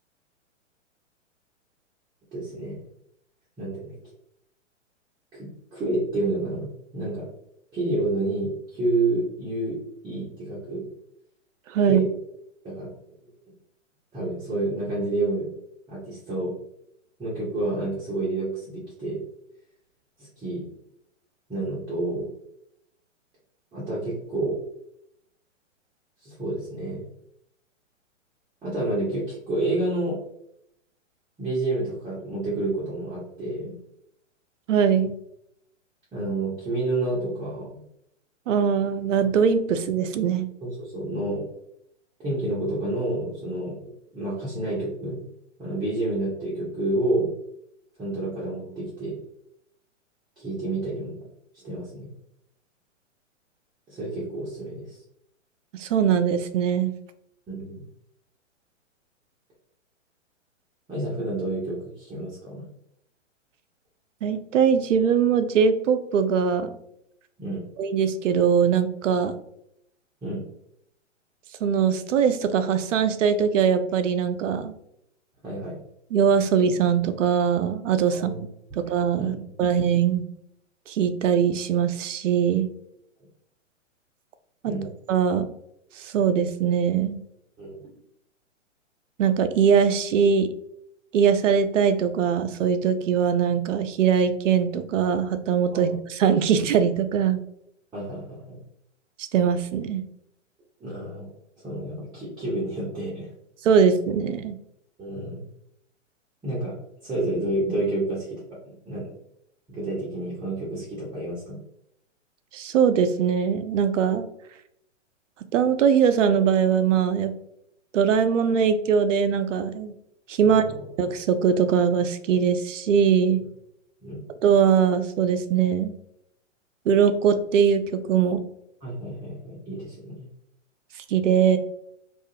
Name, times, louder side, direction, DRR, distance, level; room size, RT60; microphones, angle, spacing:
voice 1, 2.3-2.8 3.6-3.9 5.3-7.3 7.7-9.8 10.0-10.9 11.9-12.1 12.6-12.9 14.1-15.5 15.9-16.6 17.2-19.2 20.2-20.7 21.5-22.3 23.7-24.6 26.2-27.0 28.6-30.2 31.4-33.7 36.1-37.7 40.6-41.4 42.2-45.2 45.6-47.3 48.0-49.2 50.4-51.2 51.5-52.1 53.9-55.0 57.5-57.8 60.9-62.7 67.4-67.6 70.2-70.4 75.4-75.8 78.1-78.4 79.2-79.3 84.7-84.9 87.6-87.8 95.7-96.0 97.9-98.6 100.8-101.3 101.6-103.3 105.0-105.4 106.4-106.7 107.0-109.1 109.7-111.6 120.4-120.7 124.0-124.3 128.8-130.3, right 2 dB, 10° right, -8 dB, 0.7 m, -29 dB
voice 2, 11.7-12.1 34.7-35.1 38.5-40.5 55.7-56.9 64.2-66.8 67.8-69.4 71.6-74.7 76.1-78.3 78.8-80.2 80.9-82.7 84.6-84.7 85.1-85.5 86.0-87.2 89.2-90.5 91.1-97.4 99.3-100.0 103.6-104.6 112.5-114.3 115.5-117.3 117.9-119.9 120.3-120.6 121.0-123.4 124.4-126.0 126.9-127.8 128.1-128.4 131.1-131.6, right 7 dB, 75° right, 10 dB, 0.5 m, -21 dB
2.4 x 2.3 x 2.7 m, 0.75 s
hypercardioid pair, 120°, 38 cm